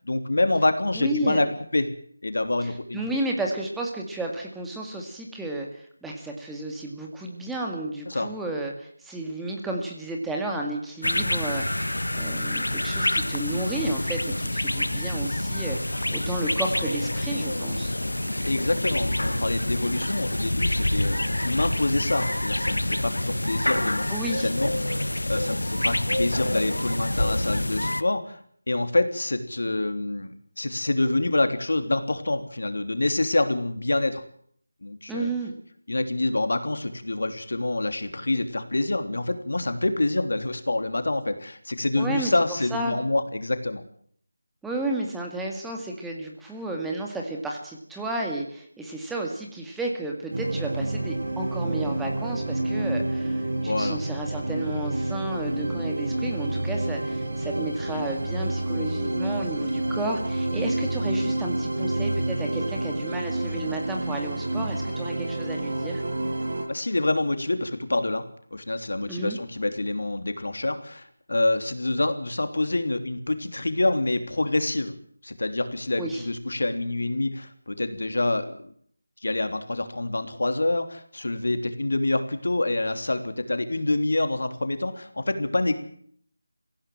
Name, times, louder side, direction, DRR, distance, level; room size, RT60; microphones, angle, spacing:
voice 1, 0.0-1.5 1.7-1.9 2.2-3.1 8.1-8.3 18.4-28.4 28.7-34.2 34.8-35.3 35.9-43.8 53.6-54.0 66.7-68.2 68.5-74.9 75.2-78.5 79.2-85.8, left 2 dB, 65° left, 8 dB, 3.2 m, -26 dB
voice 2, 0.9-1.5 2.6-17.9 24.1-24.5 35.1-35.5 41.9-42.3 42.7-43.0 44.6-66.0 69.1-69.4 76.0-76.3, right 2 dB, 5° right, 0 dB, 2.0 m, -32 dB
sound 1, 11.0-28.0, left 1 dB, 90° left, 1.4 m, -27 dB
Second Daaaawn, 50.3-66.6, right 2 dB, 55° right, 7.4 m, -29 dB
23.5 x 16.0 x 7.7 m, 0.62 s
figure-of-eight pair, 165°, 0 cm